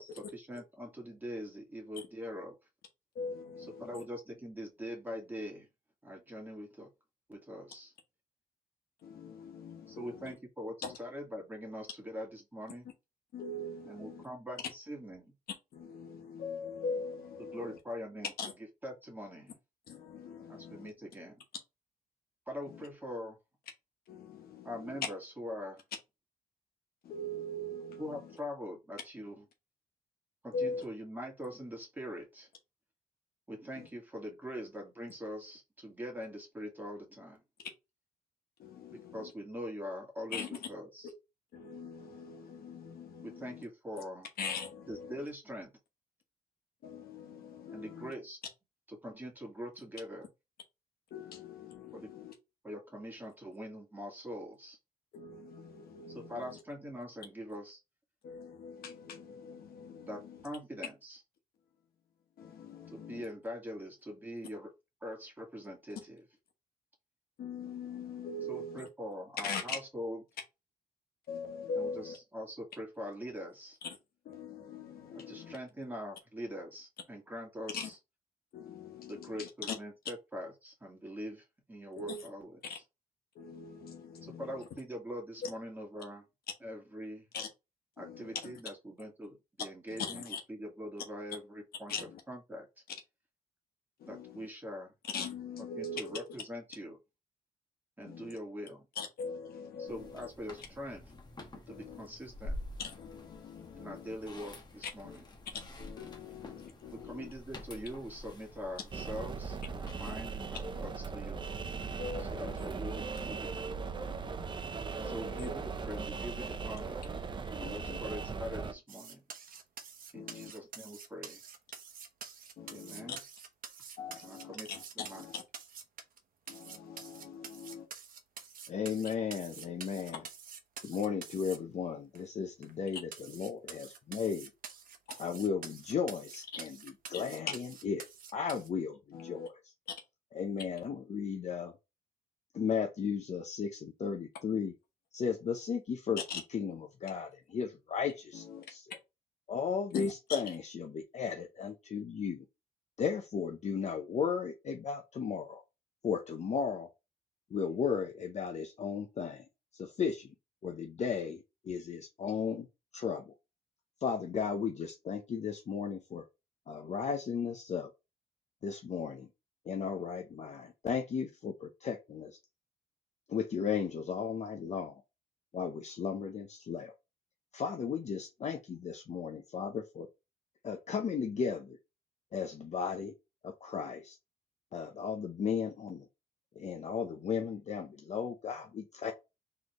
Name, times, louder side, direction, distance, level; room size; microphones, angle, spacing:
voice 1, 0.0-2.5 3.6-5.7 6.0-6.9 7.3-7.9 9.9-12.9 13.8-15.3 17.4-19.5 20.5-21.4 22.5-23.4 24.6-25.8 28.0-29.5 30.4-32.5 33.5-37.4 39.1-41.1 43.2-44.3 44.9-45.7 47.7-48.4 48.9-50.3 51.9-52.1 52.6-54.8 56.1-57.8 60.0-61.2 62.9-64.7 65.0-66.3 68.5-70.2 71.7-73.8 75.3-78.0 79.1-82.8 84.2-86.3 86.6-87.2 88.0-92.7 94.1-94.9 95.6-97.0 98.0-98.9 99.8-101.1 101.7-102.6 103.7-105.2 107.0-111.5 112.2-113.8 115.0-117.1 117.6-119.2 120.1-121.4 122.7-123.2 124.2-125.3, equal, 10° right, 1.9 m, -43 dB
voice 2, 3.1-4.0 9.0-10.3 10.8-11.0 13.3-14.2 15.7-17.7 18.4-18.5 19.9-20.9 24.1-25.1 27.0-28.4 30.5-30.8 33.8-33.9 38.6-39.3 40.3-40.5 41.5-43.6 44.4-45.1 46.8-48.1 51.1-52.3 55.1-56.5 58.2-60.4 62.4-63.2 67.4-68.9 69.4-69.8 71.3-72.2 74.3-75.6 77.7-77.9 78.5-79.7 82.0-82.2 82.7-82.8 83.4-84.5 87.3-87.5 88.0-88.5 90.0-90.4 91.9-92.0 94.0-94.4 95.1-96.4 98.0-98.4 99.0-100.3 101.7-102.1 102.8-104.1 105.0-105.2 105.8-107.3 112.0-112.7 115.0-115.5 117.6-118.0 120.1-120.5 122.6-123.2 124.0-125.4 126.5-127.8 135.1-135.2 136.5-136.6 137.1-137.5 139.1-139.5 146.3-146.4 148.3-148.6 149.9-150.4, left 4 dB, 75° left, 1.2 m, -42 dB
sound 1, 99.9-110.9, left 1 dB, 25° left, 1.1 m, -48 dB
Zombie Horde, 108.9-118.7, right 5 dB, 30° right, 0.5 m, -38 dB
sound 2, 118.9-126.2 126.5-131.6 132.1-132.2 132.6-132.7 133.1-138.7, right 7 dB, 65° right, 0.9 m, -48 dB
voice 3, 128.7-130.2 130.8-134.5 135.2-138.1 138.3-139.6 140.3-141.7 142.5-144.7 145.1-146.2 146.5-149.0 149.5-152.4 153.0-155.6 156.0-156.9 157.5-159.4 159.8-160.3 160.6-162.7 162.9-163.3 164.0-166.2 166.7-167.9 168.6-169.3 169.7-172.3 173.3-174.9 175.5-176.9 177.5-180.1 180.6-181.8 182.3-183.1 183.4-184.1 184.7-186.0 186.6-189.1, left 6 dB, 45° left, 0.7 m, -35 dB
4.0 x 3.3 x 3.0 m
cardioid pair, 105°, 16 cm